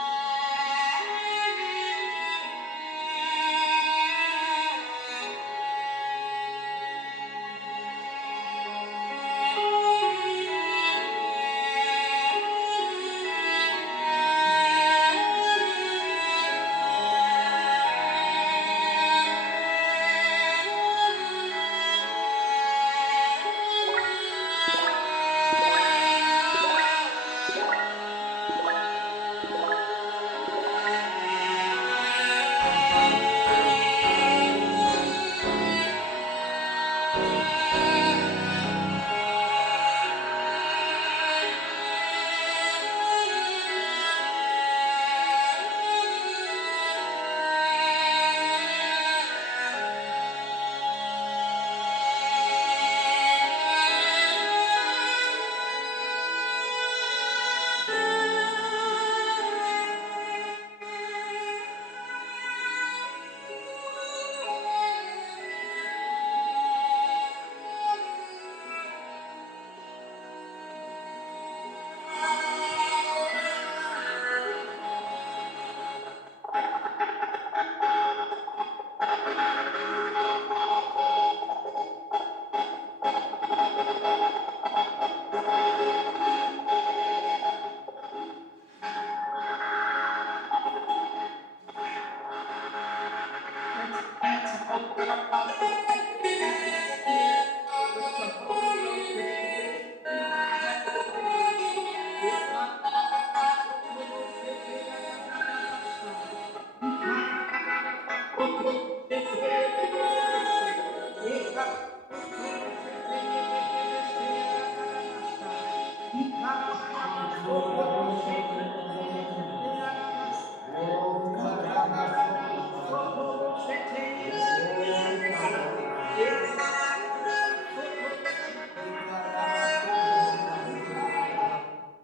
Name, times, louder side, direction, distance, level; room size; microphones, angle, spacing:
voice 1, 0.3-1.5 2.2-2.4 3.2-4.7 9.4-10.1 10.5-10.9 11.3-12.8 13.3-13.7 14.0-15.6 15.9-21.1 21.5-23.8 24.4-24.8 25.1-27.0 27.4-27.5 30.8-35.3 35.6-35.8 36.8-38.2 38.5-38.6 39.1-40.0 40.5-41.5 41.8-46.0 46.7-46.9 47.4-49.2 49.6-49.7 50.1-50.3 51.4-55.3 56.1-59.9 64.7-64.9 66.3-67.2 67.8-67.9 72.2-72.3 72.8-72.9 73.3-73.4 74.3-74.4 77.8-78.1 79.4-79.5 81.0-81.3 83.6-83.7 84.0-84.2 85.5-85.7 86.2-86.4 86.7-86.8 87.1-87.4 89.7-90.1 94.2-94.4 95.3-95.4 96.2-96.8 97.1-97.4 97.7-97.9 98.6-98.7 99.5-99.6 102.2-102.3 102.6-102.7 103.3-103.5 107.0-107.2 107.7-107.8 109.5-109.7 110.0-110.7 117.5-117.6 121.8-121.9 122.2-122.3 122.9-123.0 123.4-123.5 124.3-124.6 126.2-126.3 126.6-126.9 127.2-127.5 129.6-130.3 131.2-131.3, left 1 dB, 5° right, 0.9 m, -25 dB
sound 1, 23.8-24.3 24.7-25.1 25.5-26.0 26.5-27.1 27.5-28.0 28.5-29.0 29.4-30.0 30.5-31.1 32.6-35.9 37.1-39.0, right 5 dB, 55° right, 0.4 m, -29 dB
voice 2, 88.6-89.1 91.6-92.0 105.1-105.6 112.5-112.7 117.1-120.0 121.1-123.8 124.9-127.6 128.8-131.3, right 1 dB, 35° right, 2.7 m, -38 dB
voice 3, 117.8-119.6 120.6-123.1 124.4-126.5 130.0-131.6, equal, 45° left, 3.1 m, -35 dB
10.0 x 5.5 x 5.4 m
head